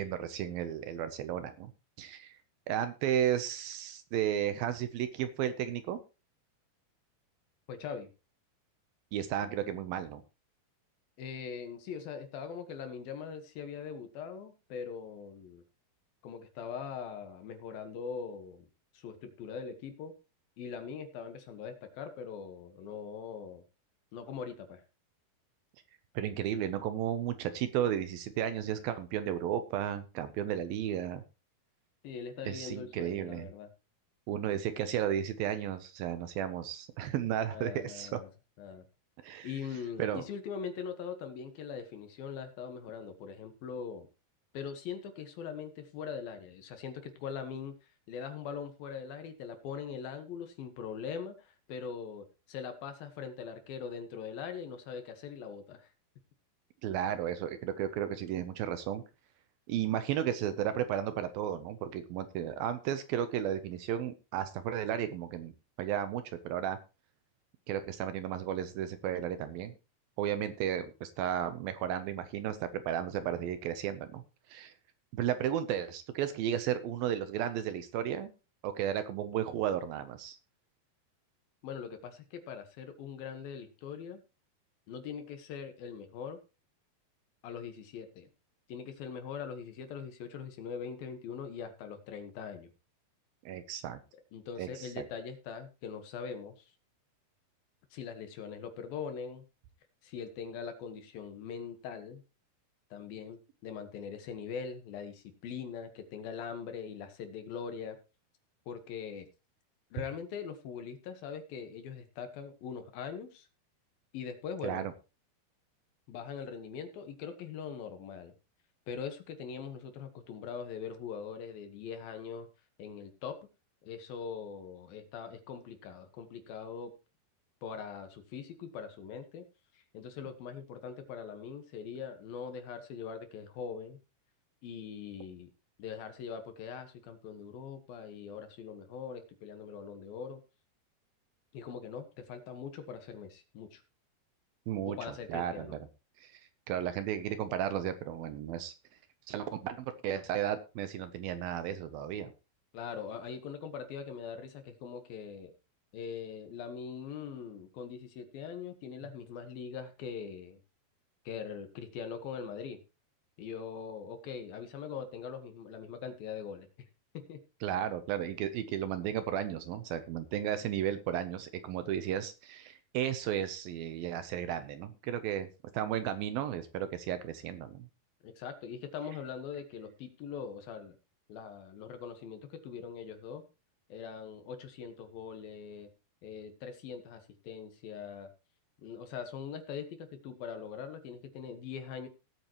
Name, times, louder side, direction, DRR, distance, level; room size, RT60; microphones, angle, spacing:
voice 1, 0.0-1.7 2.0-2.4 2.7-6.0 9.1-10.2 26.2-31.2 32.5-33.5 34.3-38.2 39.2-39.5 40.0-40.2 56.8-59.0 59.7-65.5 65.8-66.8 67.7-69.7 70.2-74.2 74.5-74.7 75.1-78.3 78.6-80.4 93.5-94.0 94.6-95.1 114.6-114.9 144.7-145.8 146.2-146.4 146.7-148.7 149.3-152.3 167.6-175.5 175.7-177.9, right 10 dB, 75° right, 11 dB, 2.4 m, -34 dB
voice 2, 7.7-8.1 11.2-15.6 16.2-18.7 18.9-20.1 20.6-23.6 24.1-24.8 32.0-33.7 37.5-38.3 38.6-38.9 39.4-44.1 44.5-47.7 48.1-55.9 81.6-84.2 84.9-86.4 87.4-88.3 88.7-92.7 94.3-96.7 97.9-99.4 100.0-102.2 102.9-108.0 108.7-109.3 109.9-113.5 114.1-114.9 116.1-118.3 118.9-122.5 122.8-123.4 123.8-126.9 127.6-129.4 129.7-134.0 134.6-135.5 135.8-140.4 141.5-143.8 144.8-145.8 152.7-155.5 155.9-160.6 161.3-162.8 163.4-166.7 167.1-167.4 178.2-180.9 181.3-183.4 183.9-185.9 186.2-188.3 188.8-192.1, left 7 dB, 70° left, 8 dB, 3.1 m, -42 dB
18.0 x 8.6 x 3.0 m, 0.31 s
omnidirectional pair, 4.7 m